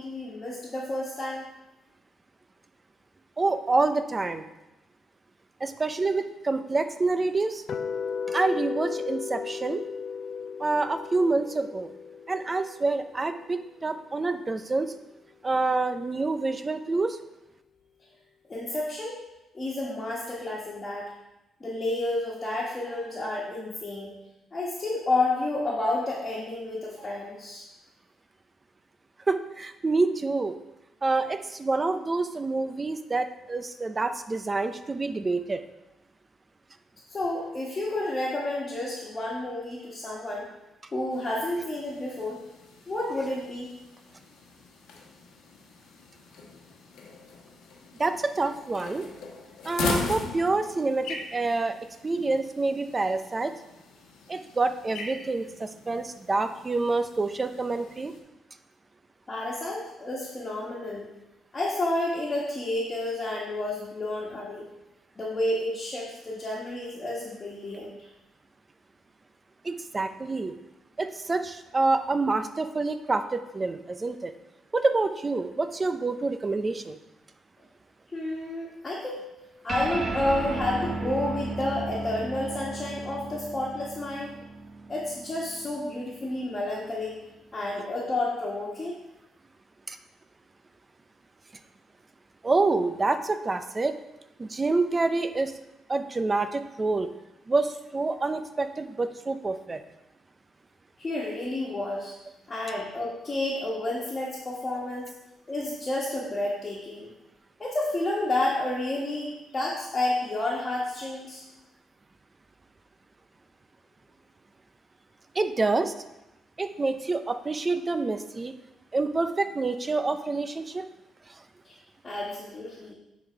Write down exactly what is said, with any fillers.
we missed the first time? Oh, all the time. Especially with complex narratives. I rewatched Inception uh, a few months ago, and I swear I picked up on a dozens uh, new visual clues. Inception is a masterclass in that. The layers of that films are insane. I still argue about the ending with the friends. Me too. Uh, it's one of those movies that is that's designed to be debated. So, if you could recommend just one movie to someone who hasn't seen it before, what would it be? That's a tough one. Uh, for pure cinematic uh, experience, maybe Parasite. It's got everything: suspense, dark humor, social commentary. Parasite is phenomenal. I saw it in a theaters and was blown away. The way it shifts the memories is brilliant. Exactly. It's such a, a masterfully crafted film, isn't it? What about you? What's your go to recommendation? Hmm, I think I would uh, have to go with the eternal sunshine of the spotless mind. It's just so beautifully melancholic and uh, thought provoking. Oh, that's a classic. Jim Carrey is a dramatic role. Was so unexpected but so perfect. He really was. And uh, Kate Winslet's performance is just breathtaking. It's a film that really tugs at your heartstrings. It does. It makes you appreciate the messy, imperfect nature of relationship. Absolutely.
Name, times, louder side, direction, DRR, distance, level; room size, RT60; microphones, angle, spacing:
voice 1, 0.0-1.5 18.5-19.2 19.5-21.1 21.6-24.1 24.5-27.6 37.1-40.5 40.9-42.4 42.9-43.7 59.3-61.1 61.5-64.6 65.2-67.9 78.1-79.3 79.6-84.3 84.9-87.2 87.5-89.0 101.0-102.1 102.5-105.1 105.5-107.1 107.6-111.4 121.6-121.7 122.0-122.9, left 2 dB, 25° left, -6 dB, 1.6 m, -30 dB
voice 2, 3.4-4.5 5.6-7.6 8.3-9.8 10.6-11.9 12.3-14.9 15.4-17.2 29.3-30.6 31.0-35.6 48.0-49.1 49.6-51.8 52.0-53.5 54.3-58.1 69.6-70.5 71.0-74.3 74.7-77.0 89.9-90.0 92.4-93.9 94.4-95.5 95.9-97.1 97.5-99.8 115.3-115.9 116.6-118.5 118.9-120.9, right 3 dB, 25° right, 9 dB, 0.6 m, -27 dB
sound 1, 7.7-13.8, left 6 dB, 50° left, 0.5 m, -35 dB
sound 2, 41.1-58.2, left 4 dB, 90° left, 1.2 m, -40 dB
sound 3, 79.7-86.5, right 3 dB, 45° right, 0.9 m, -35 dB
10.0 x 3.9 x 4.6 m, 0.96 s
cardioid pair, 105°, 0 cm